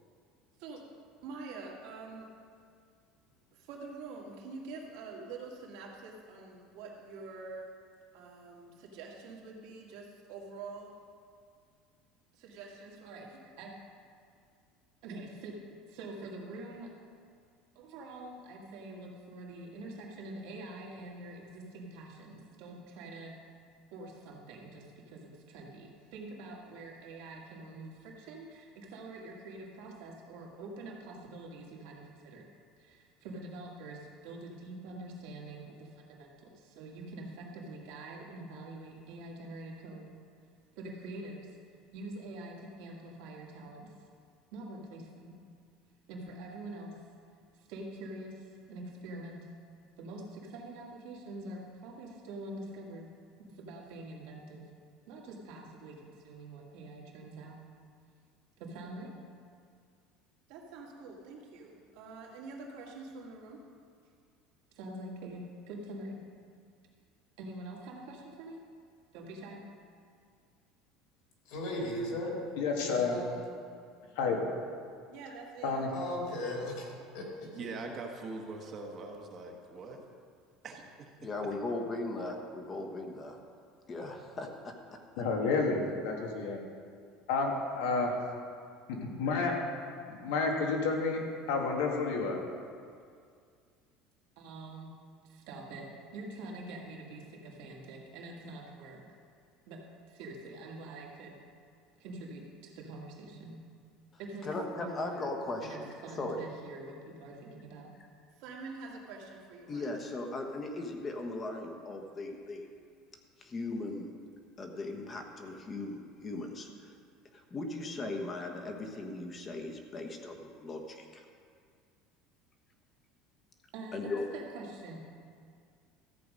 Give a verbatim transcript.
So, Maya, um, for the room, can you give a little synopsis on what your um, suggestions would be, just overall suggestions? All right. I, okay, so, so for the room, overall, I'd say look for the intersection of A I and your existing passions. Don't try to force something just because it's trendy. Think about where A I can remove friction, accelerate your creative process, or open up possibilities you hadn't considered. For the developers, build a deep understanding of the fundamentals so you can effectively guide and evaluate A I-generated code. For the creatives, use A I to amplify your talents, not replace them. And for everyone else, stay curious and experiment. The most exciting applications are probably still undiscovered. It's about being inventive, not just passively consuming what A I turns out. That sound right? That sounds cool, thank you. Uh, any other questions from the room? Sounds like a good summary. Anyone else have a question for me? Don't be shy. The lady, is that? Yes, uh, hi. Yeah, that's it. Um, oh, okay. Yeah, I got fooled myself. I was like, what? Yeah, we've all been there. We've all been there. Yeah. No, really? That is weird. Um, uh, Maya, Maya, could you tell me how wonderful you are? Um, stop it. You're trying to get me to be sycophantic, and it's not gonna work. But seriously, I'm glad I could contribute to the conversation. It's can I, can, I've got a question. Sorry. Simon has a question for you. Yeah, so, and it is a bit on the line of the, the human, uh, the impact on hum, humans. Would you say, Maya, that everything you say is based on logic? Uh, and that's a good question.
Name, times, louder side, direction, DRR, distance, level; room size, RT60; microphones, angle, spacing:
voice 1, 1.2-2.3 3.5-7.7 8.1-10.9 12.3-13.7 15.0-15.6 15.9-16.9 17.8-23.3 23.9-32.5 32.8-40.1 40.7-41.6 41.9-43.9 44.5-45.4 46.1-47.0 47.6-49.5 50.0-53.1 53.4-54.7 55.1-57.6 58.6-59.2 60.5-63.6 64.7-66.2 67.4-68.6 69.1-69.6 75.1-75.9 94.4-95.0 95.2-99.0 99.7-101.4 102.0-103.6 104.2-105.3 105.6-107.9 108.4-109.9 123.7-125.0, right 2 dB, 65° right, -2 dB, 2.1 m, -45 dB
voice 2, 71.5-72.3 72.8-73.4 75.9-76.9 77.1-77.2, left 1 dB, 65° left, -2 dB, 3.6 m, -36 dB
voice 3, 72.6-73.2 74.2-74.4 75.6-75.9 85.2-86.6 87.3-88.1 88.9-89.5 90.1-91.2 91.5-92.4, left 4 dB, 85° left, 0 dB, 2.0 m, -30 dB
voice 4, 77.5-80.0 80.6-81.1, right 3 dB, 30° right, 1 dB, 1.2 m, -42 dB
voice 5, 81.2-83.4 83.9-85.0 104.4-105.9 106.2-106.4 109.7-112.7 113.4-114.1 114.6-116.9 117.3-121.2 123.9-124.3, left 2 dB, 20° left, 4 dB, 1.1 m, -38 dB
14.0 x 7.8 x 5.2 m, 2.2 s
cardioid pair, 165°, 0 cm